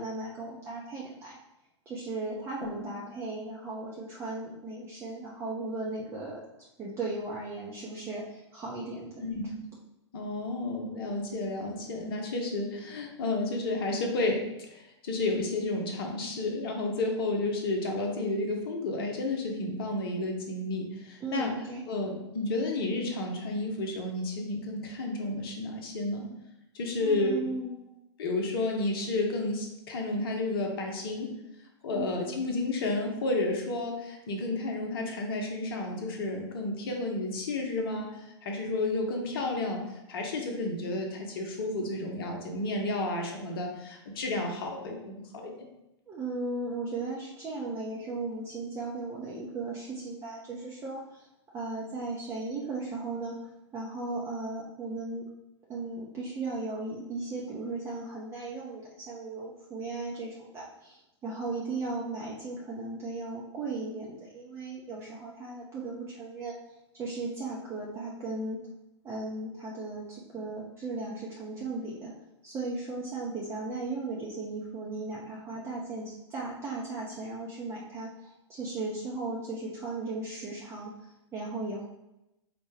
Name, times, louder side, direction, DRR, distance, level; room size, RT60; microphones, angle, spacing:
voice 1, 0.0-1.4 1.9-6.4 6.8-9.3 21.2-21.8 27.0-27.8 31.9-32.3 46.1-51.3 51.5-55.2 55.7-66.5 66.9-68.6 69.0-72.1 72.4-81.9, right 3 dB, 15° right, -5 dB, 0.5 m, -36 dB
voice 2, 2.6-2.9 9.2-9.5 10.1-21.5 21.9-26.2 26.7-27.4 28.2-31.3 31.8-45.7, left 2 dB, 50° left, 2 dB, 0.9 m, -31 dB
4.3 x 2.1 x 3.2 m, 0.90 s
figure-of-eight pair, 100°, 15 cm